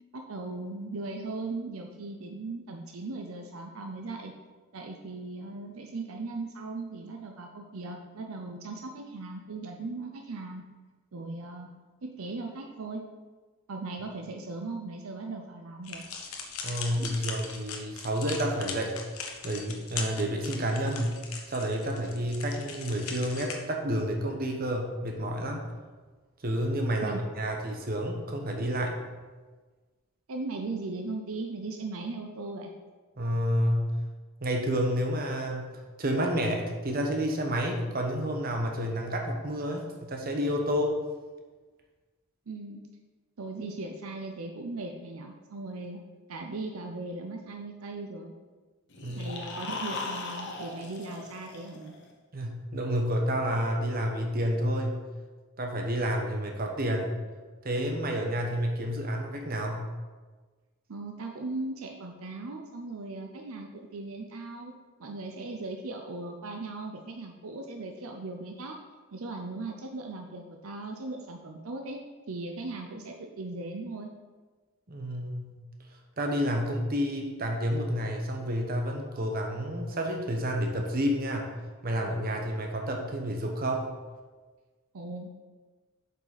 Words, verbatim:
bắt đầu lười hơn, nhiều khi đến tầm chín mười giờ sáng tao mới dậy. Dậy thì ờ, vệ sinh cá nhân xong thì bắt đầu vào công việc, bắt đầu chăm sóc khách hàng, tư vấn khách hàng, rồi ờ, thiết kế cho khách thôi. Còn mày có phải dậy sớm không, mấy giờ bắt đầu vào làm vậy? Ờ, bình thường thì sáu rưỡi tao phải dậy để, à, để vệ sinh cá nhân. Sau đấy tao phải đi cách mười ki lô mét tắc đường đến công ty cơ, mệt mỏi lắm. Chứ như mày làm ở Ui, nhà thì sướng, không phải đi lại. em mày đi gì đến công ty, mày đi xe máy hay ô tô vậy? Ờ, ngày thường nếu mà trời mát mẻ thì ta sẽ đi xe máy, còn những hôm nào mà trời nắng gắt hoặc mưa ấy, thì ta sẽ đi ô tô. Ừ. Thôi di chuyển xa như thế cũng mệt này nhở, xong rồi cả đi cả về là mất hai mươi cây rồi. Mày ờ, có động lực nào để mày đi làm xa thế hả mày? Động lực của tao là đi làm vì tiền thôi. Tao phải đi làm thì mới có tiền. Thế mày ở nhà thì mày kiếm dự án bằng cách nào? Ờ, tao cũng chạy quảng cáo, xong rồi ờ, khách hàng tự tìm đến tao, mọi người sẽ giới thiệu ờ, qua nhau, thì khách hàng cũ sẽ giới thiệu nhiều người khác. Nói chung là nếu mà chất lượng làm việc của tao, chất lượng sản phẩm tốt ấy thì khách hàng cũng sẽ tự tìm đến thôi. Ừm, Tao đi làm công ty tám tiếng một ngày xong về tao vẫn cố gắng sắp xếp thời gian để tập gym nha. Mày làm ở nhà thì mày có tập thêm thể dục không? Ồ,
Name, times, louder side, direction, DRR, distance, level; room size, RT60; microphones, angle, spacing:
voice 1, 0.1-4.3 4.7-10.6 11.1-11.7 12.0-13.0 13.7-16.0 27.0-27.2 30.3-32.7 42.5-42.8 43.4-46.0 46.3-48.3 49.2-51.9 60.9-64.7 65.0-68.8 69.1-72.0 72.3-74.1 84.9-85.3, right 3 dB, 75° right, 3 dB, 0.6 m, -38 dB
sound 1, 15.8-23.5, left 5 dB, 80° left, 0.9 m, -40 dB
voice 2, 16.6-19.0 19.4-25.7 26.4-29.0 33.2-34.0 34.4-41.0 49.0-49.3 52.3-55.1 55.6-57.1 57.6-59.9 74.9-75.5 76.2-81.5 81.8-83.9, equal, 45° right, 2 dB, 1.0 m, -30 dB
sound 2, 48.9-52.0, left 3 dB, 55° left, 1.0 m, -38 dB
7.7 x 5.5 x 4.1 m, 1.3 s
head